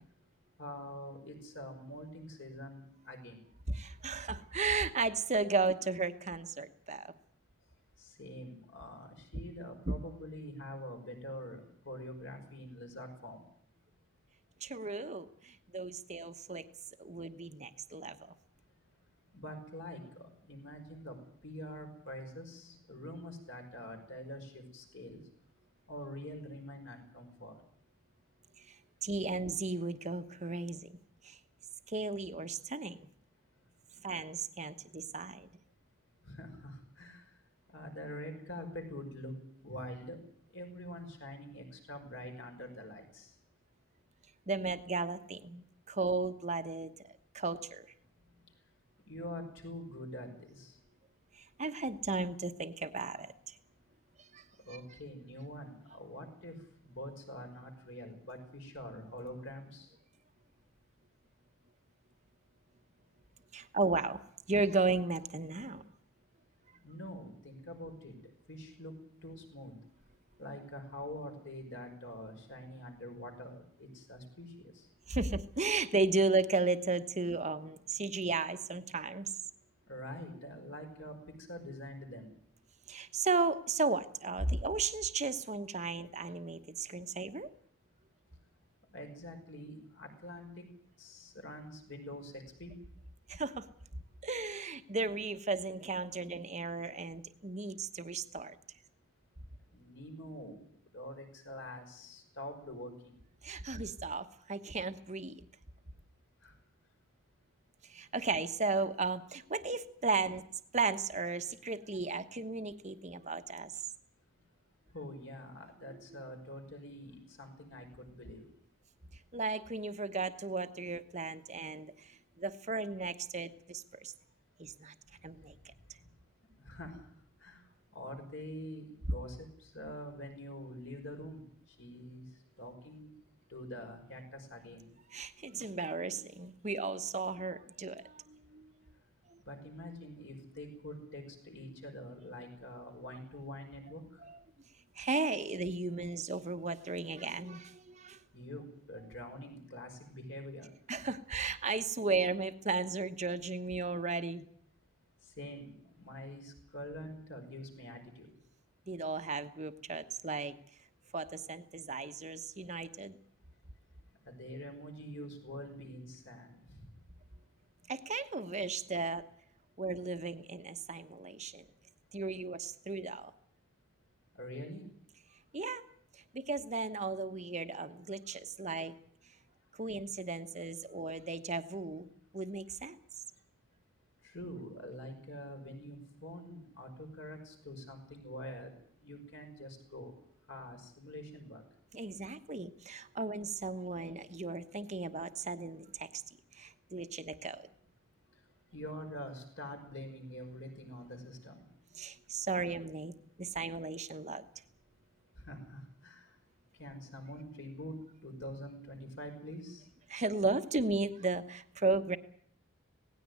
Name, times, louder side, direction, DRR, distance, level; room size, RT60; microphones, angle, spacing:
voice 1, 0.6-3.4 8.0-13.4 19.3-21.2 21.4-25.2 25.9-27.6 36.2-37.2 37.7-39.4 39.6-40.2 40.5-43.3 49.1-50.7 54.6-56.6 56.8-59.9 66.8-68.1 68.5-68.9 69.2-69.8 70.4-74.9 79.9-82.3 88.9-90.6 91.0-92.8 99.7-100.6 100.9-103.2 106.4-106.5 114.9-118.5 126.6-127.0 127.4-127.6 127.9-131.4 131.8-132.3 132.6-133.1 133.5-134.9 139.5-144.2 148.3-150.7 151.0-151.1 155.2-158.3 164.3-166.9 174.3-174.8 184.2-188.7 189.0-190.1 190.5-191.6 198.7-201.6 205.4-206.3 206.8-208.0 208.2-209.9, left 1 dB, 60° left, 4 dB, 5.5 m, -46 dB
voice 2, 3.7-7.1 9.9-10.0 14.6-16.6 17.0-18.3 28.6-28.8 29.0-30.9 31.2-31.4 31.9-33.1 34.0-35.5 44.5-47.9 51.4-53.6 54.2-54.4 63.5-64.2 64.5-65.8 75.1-79.3 82.9-87.5 93.3-93.7 94.2-98.6 103.4-105.4 107.9-110.4 110.7-113.7 119.3-124.1 124.6-124.9 125.2-125.7 135.1-138.7 139.3-139.4 144.2-144.4 145.0-148.2 150.9-154.5 158.9-160.5 161.1-163.2 167.9-169.2 169.8-171.6 172.1-173.3 175.5-175.8 176.1-178.9 179.7-183.0 191.9-196.2 196.5-197.7 202.0-203.1 203.4-204.5 210.1-212.2, right 3 dB, 35° right, 11 dB, 1.1 m, -35 dB
18.5 x 16.5 x 9.5 m, 0.65 s
head